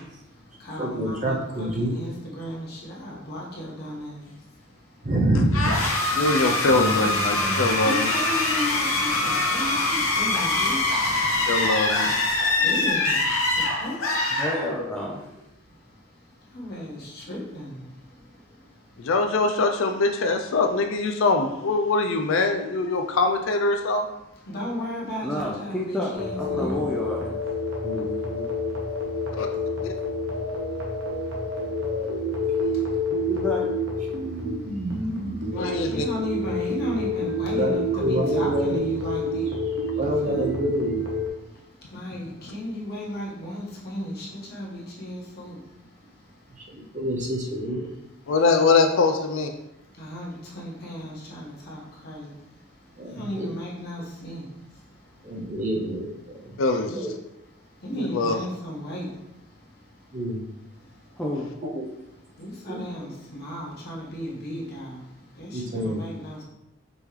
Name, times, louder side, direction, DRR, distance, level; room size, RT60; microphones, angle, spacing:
voice 1, 0.0-5.1 6.1-6.2 7.8-11.5 12.4-14.4 15.6-19.1 24.4-26.9 27.8-28.0 28.3-33.3 34.2-40.5 41.3-47.0 47.8-48.3 49.9-55.5 56.3-56.6 56.8-57.0 57.3-60.3 60.7-61.2 62.1-66.4, left 1 dB, 50° left, -4 dB, 1.3 m, -36 dB
voice 2, 0.8-2.0 5.0-5.7 6.7-7.7 27.8-28.5 37.6-37.8 38.0-38.8 40.0-41.0 46.7-47.9 53.0-53.5 55.3-56.1 56.4-56.5 57.0-57.1 60.1-60.4 61.7-61.9 62.7-62.8 65.5-66.0, right 1 dB, 35° right, -1 dB, 0.8 m, -27 dB
sound 1, 5.5-15.1, left 2 dB, 85° left, 1.0 m, -24 dB
voice 3, 6.1-8.1 11.5-12.1 19.0-24.1 29.4-29.5 29.8-29.9 35.6-36.1 48.3-49.5 56.6-57.0 58.0-58.3, left 3 dB, 65° left, 5 dB, 0.4 m, -23 dB
voice 4, 14.3-15.2 25.2-27.4 33.1-33.7 61.1-61.5, left 1 dB, 5° left, -4 dB, 0.4 m, -30 dB
sound 2, 26.1-41.3, left 2 dB, 65° right, 1.1 m, -28 dB
5.3 x 3.1 x 3.2 m, 0.94 s
head